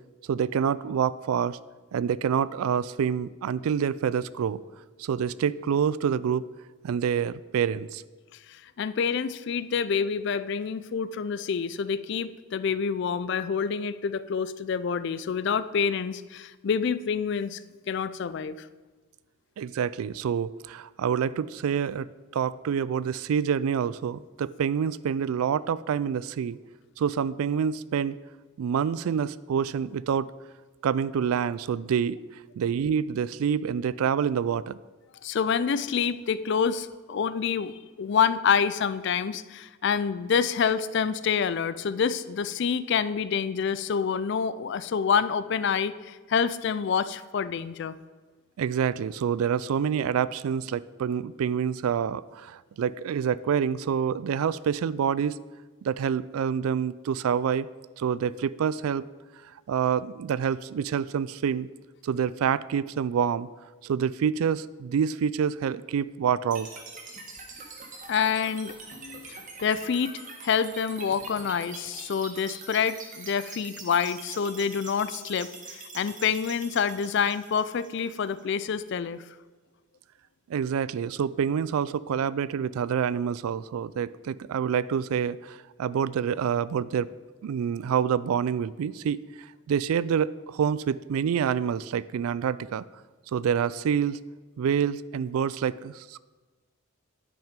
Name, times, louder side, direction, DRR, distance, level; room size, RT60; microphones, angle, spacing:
voice 1, 0.3-1.6 1.9-4.6 5.0-6.4 6.8-8.0 19.6-22.1 22.3-26.6 27.0-28.2 28.6-30.3 30.8-32.2 32.6-34.8 48.6-55.4 55.8-57.7 58.0-59.0 59.7-61.7 62.0-63.5 63.8-66.7 80.5-87.1 87.4-92.8 93.3-94.2 94.6-96.2, right 7 dB, 80° right, 19 dB, 0.3 m, -27 dB
voice 2, 8.3-17.6 17.9-18.7 35.2-48.0 68.1-70.1 70.4-79.2, left 6 dB, 55° left, 16 dB, 0.3 m, -27 dB
sound 1, 66.5-78.5, right 4 dB, 35° right, 1.3 m, -44 dB
10.5 x 6.1 x 5.1 m, 1.3 s
head